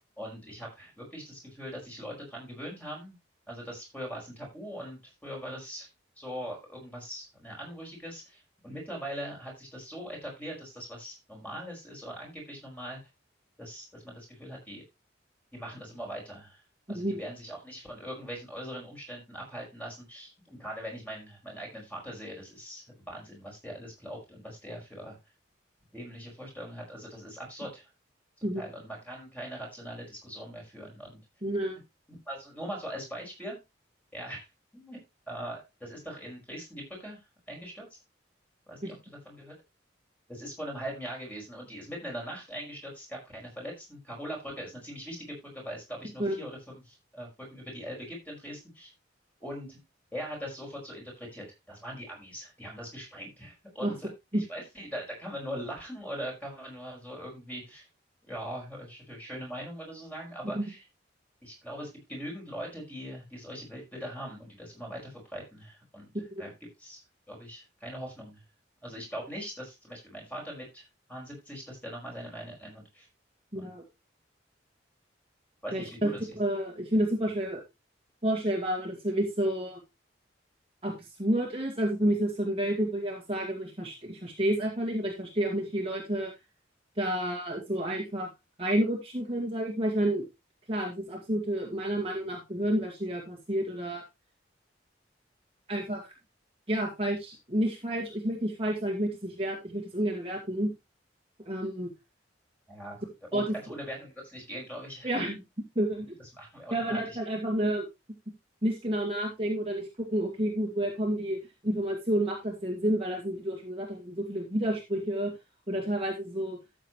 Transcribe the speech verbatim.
Und ich habe wirklich das Gefühl, dass sich Leute dran gewöhnt haben. Also das früher war es ein Tabu und früher war das so irgendwas, ne, Anrüchiges. Und mittlerweile hat sich das so etabliert, dass das was Normales ist oder angeblich normal, dass, dass man das Gefühl hat, die, die machen das immer weiter. Also die Mhm. werden sich auch nicht von irgendwelchen äußeren Umständen abhalten lassen. Und gerade wenn ich meinen, meinen eigenen Vater sehe, das ist Wahnsinn, was der alles glaubt und was der für dämliche Vorstellungen hat. Also das ist absurd zum Mhm. Teil und man kann keine rationale Diskussion mehr führen. Und Ne. also nur mal so als Beispiel, ja, äh, das ist doch in Dresden die Brücke eingestürzt. Ich weiß nicht, ob du davon gehört. Das ist vor einem halben Jahr gewesen und die ist mitten in der Nacht eingestürzt, es gab keine Verletzten. Karola-Brücke ist eine ziemlich wichtige Brücke, weil es, glaube ich, nur vier oder fünf äh, Brücken über die Elbe gibt in Dresden. Und er hat das sofort so interpretiert, das waren die Amis, die haben das gesprengt. Und ich weiß nicht, da, da kann man nur lachen oder kann man nur so irgendwie, ja, schöne Meinung oder so sagen, aber Mhm. ich glaube, es gibt genügend Leute, die, die solche Weltbilder haben und die das immer weiter verbreiten. Und Mhm. da gibt es, glaube ich, keine Hoffnung. Also ich glaube nicht, dass zum Beispiel mein Vater mit siebzig, dass der nochmal seine Meinung ändert. Und Ja. weiß Ja, nicht, ich wie du finde das das siehst. super ich finde das super schwer vorstellbar, weil das für mich so absurd ist. Also für mich ist das so 'n Weltbild, wo ich einfach sage, so ich verst ich verstehe es einfach nicht oder ich verstehe auch nicht, wie Leute da so einfach reinrutschen können, sage ich mal. Ich meine, klar, das ist absolute meiner Meinung nach Gehirnwäsche, die da passiert oder einfach, ja, falsch nicht falsch ich möchte nicht falsch sagen, ich möchte es nicht werten ich möchte es ungern werten. Ähm, Ja, oh, das ganz ohne Wertung wird es nicht gehen, glaube ich. Ja. Das machen wir Ja, man hat automatisch. halt einfach 'ne nicht genau nachdenken oder nicht gucken: „Okay, gut, woher kommen die Informationen? Macht das denn Sinn?“ Weil da sind, wie du auch schon gesagt hast, sind so viele Widersprüche oder teilweise so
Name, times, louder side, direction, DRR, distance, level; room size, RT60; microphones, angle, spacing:
voice 1, 0.2-3.2 3.5-5.9 6.2-13.0 13.6-14.8 15.5-20.3 20.6-25.2 25.9-27.8 28.4-31.2 32.3-33.6 34.1-34.5 34.7-35.0 35.3-37.8 38.7-39.5 40.3-48.9 49.4-49.8 50.1-57.9 58.2-60.8 61.4-66.5 66.8-67.0 67.3-68.4 68.8-73.1 73.5-73.7 75.6-76.2 102.7-103.0 103.3-105.1 106.4-107.2, equal, 10° left, -1 dB, 5.1 m, -41 dB
voice 2, 16.9-17.2 28.4-28.6 31.4-31.7 38.8-38.9 46.2-46.3 53.8-53.9 54.3-54.4 60.6-60.7 66.3-66.4 73.5-73.8 75.7-76.1 76.4-77.6 78.2-79.8 80.8-86.3 87.0-88.3 88.6-90.3 90.7-94.0 95.7-96.1 96.7-100.7 101.5-101.9 103.3-103.4 105.0-105.4 105.8-106.2 106.7-107.9 108.6-115.3 115.7-116.6, right 1 dB, 30° right, -1 dB, 2.0 m, -30 dB
13.0 x 7.4 x 3.1 m, 0.23 s
head